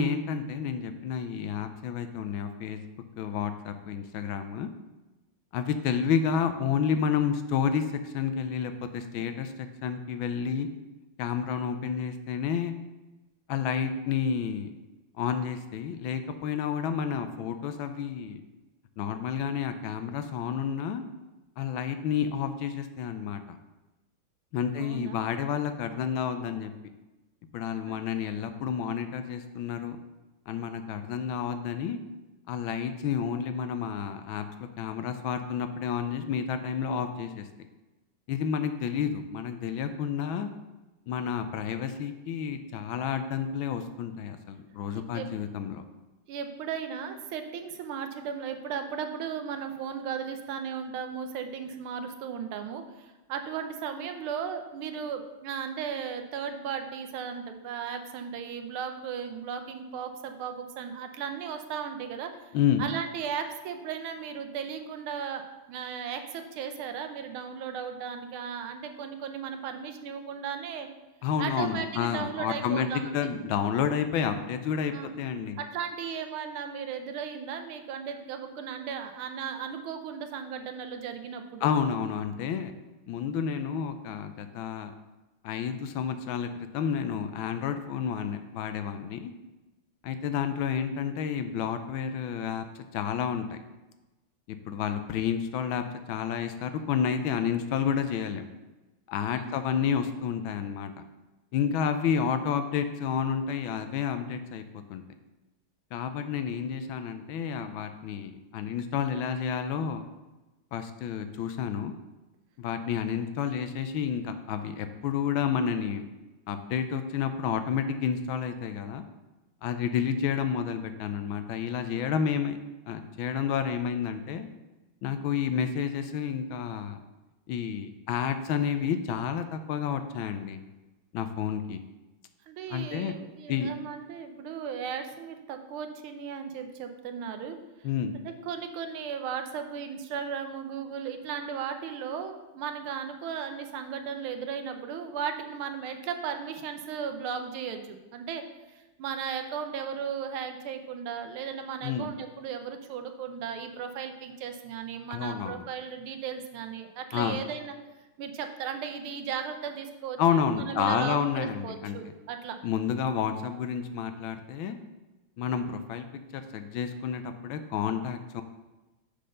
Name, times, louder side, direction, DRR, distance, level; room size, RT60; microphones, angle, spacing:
voice 1, 0.0-2.8 3.2-4.7 5.5-10.7 11.2-12.7 13.5-14.7 15.2-18.4 19.0-21.0 21.6-23.6 24.5-26.7 27.5-30.0 30.5-32.0 32.5-34.5 34.8-37.5 38.3-40.5 41.1-45.8 62.5-62.8 71.2-75.6 81.6-82.7 83.1-84.9 85.4-89.3 90.0-92.7 92.9-93.6 94.7-98.5 99.1-100.9 101.5-104.6 104.9-105.0 105.9-110.0 110.7-111.9 112.6-116.1 116.5-119.0 119.6-122.6 122.9-124.5 125.0-127.0 127.5-130.6 131.1-131.8 132.7-133.2 133.5-133.7 137.8-138.2 151.8-152.1 155.1-155.6 157.1-157.4 160.2-162.0 162.6-164.8 165.4-166.1 166.3-168.4, left 7 dB, 75° left, 9 dB, 1.3 m, -30 dB
voice 2, 24.6-25.2 27.9-28.0 44.9-45.3 46.3-65.4 65.7-70.9 71.4-73.3 74.9-75.1 75.6-81.7 99.3-99.5 132.5-137.6 138.5-148.4 148.7-157.7 158.2-162.6, right 7 dB, 85° right, 7 dB, 1.6 m, -36 dB
6.7 x 3.9 x 6.4 m, 1.1 s
omnidirectional pair, 2.3 m